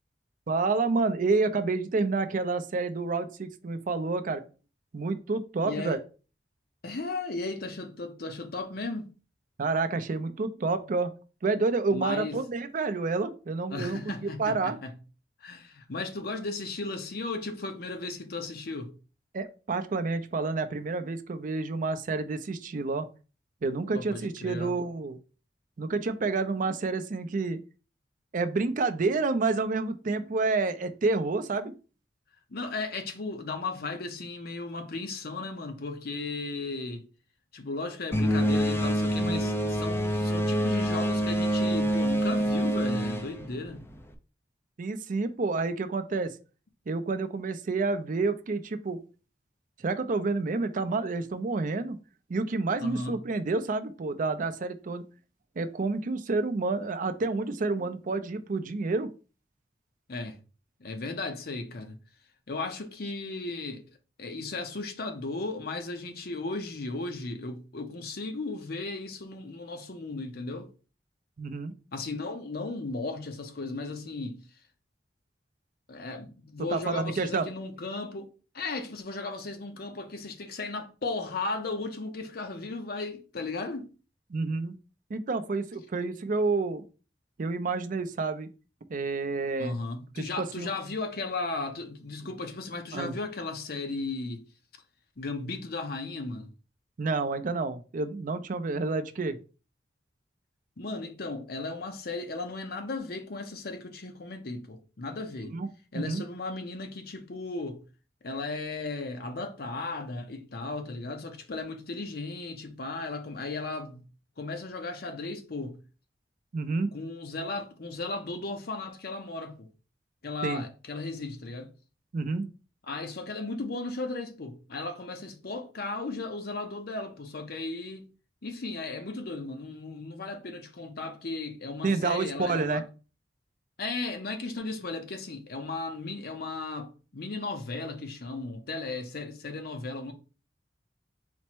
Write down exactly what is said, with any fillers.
Fala, mano. Ei, eu acabei de terminar aquela série do Round Six que tu me falou, cara. Muito E top, velho. aí, e aí, tu achou, tu, tu achou top mesmo? Caraca, achei muito top, ó. Tu é doido? Eu Mas, maratonei, velho, ela. Eu não, eu não consegui parar. mas tu gosta desse estilo assim ou tipo foi a primeira vez que tu assistiu? É, particularmente falando, é a primeira vez que eu vejo uma série desse estilo, ó. Eu nunca Pô, tinha pode crer, ó. assistido, nunca tinha pegado uma série assim que é brincadeira, mas ao mesmo tempo é, é terror, sabe? Não, é, é tipo, dá uma vibe assim, meio uma apreensão, né, mano? Porque, tipo, lógico, é brincadeira e tal, não sei o quê, mas são, são tipos de jogos que a gente, pô, nunca viu, velho. É doideira. Sim, sim, pô. Aí o que acontece? Eu, quando eu comecei a ver, eu fiquei tipo. Será que eu tô vendo mesmo? Ele tá, ma- eles estão morrendo. E o que mais me Aham. surpreendeu, sabe, pô, da, da série toda, é como que o ser humano, até onde o ser humano pode ir por dinheiro. É, é verdade isso aí, cara. Eu acho que é, isso é assustador, mas a gente hoje, hoje, eu, eu consigo ver isso no, no nosso mundo, entendeu? Uhum. Assim, não, não morte, essas coisas, mas assim, é, Tu vou tá jogar falando em vocês aqui questão. num campo. É, tipo, se eu vou jogar vocês num campo aqui, vocês têm que sair na porrada, o último que ficar vivo vai, tá ligado? Uhum. Então, foi isso, foi isso que eu, eu imaginei, sabe? É, Aham. Tu porque, tipo já, tu assim, já viu aquela. tu- desculpa, tipo assim, mas tu já viu fala. aquela série Gambito da Rainha, mano? Não, ainda não. Eu não tinha ouvido. Ela é de quê? Mano, então, ela é uma série, ela não é nada a ver com essa série que eu te recomendei, pô. Nada a ver. Uhum. Ela é sobre Uhum. uma menina que, tipo, ela é adotada e tal, tá ligado? Só que, tipo, ela é muito inteligente, pá. Ela, come- aí ela começa a jogar xadrez, pô, com Uhum. um zela, com um zelador do orfanato que ela mora, pô. Que ela, Sim. que ela reside, tá ligado? Uhum. Aí, só que ela é muito boa no xadrez, pô. Aí ela começa a espocar o, ja- o zelador dela, pô. Só que aí. Enfim, é, é muito doido, mano. Não, não, não vale a pena eu te contar, porque é uma Sim, dá o série, ela é spoiler, né? uma. É, não é questão de spoiler, é porque assim, é uma, mi- é uma mini novela que chamam, tele, é série, série novela, alguma-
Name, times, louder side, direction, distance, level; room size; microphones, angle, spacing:
voice 1, 0.5-4.4 4.9-6.0 9.6-11.1 11.4-14.8 19.3-23.1 23.6-25.2 25.8-27.6 28.3-31.7 39.2-39.5 44.8-46.3 46.9-49.0 49.8-52.0 52.3-55.0 55.6-59.1 71.4-71.7 76.7-77.5 84.3-84.8 85.1-86.8 87.4-88.5 88.9-89.7 90.4-90.7 92.9-93.2 97.0-99.4 105.5-105.7 105.9-106.2 116.5-116.9 120.4-120.6 122.1-122.5 131.8-132.8, right 3 dB, 50° right, 0.4 m, -29 dB
voice 2, 5.6-6.0 6.8-9.1 11.9-12.4 13.7-14.9 15.4-18.9 23.8-24.7 32.5-37.0 37.5-43.9 52.8-53.2 60.1-60.4 60.8-62.0 62.5-63.9 64.2-70.7 71.9-74.4 75.9-78.3 78.5-83.9 89.6-94.4 95.2-96.5 100.8-105.5 105.9-107.8 108.2-114.0 114.4-115.8 116.9-119.7 120.2-121.7 122.9-128.1 128.4-132.8 133.8-140.1, left 3 dB, 60° left, 0.7 m, -36 dB
sound 1, 38.1-44.1, equal, 15° left, 0.4 m, -26 dB
4.3 x 2.1 x 4.4 m
head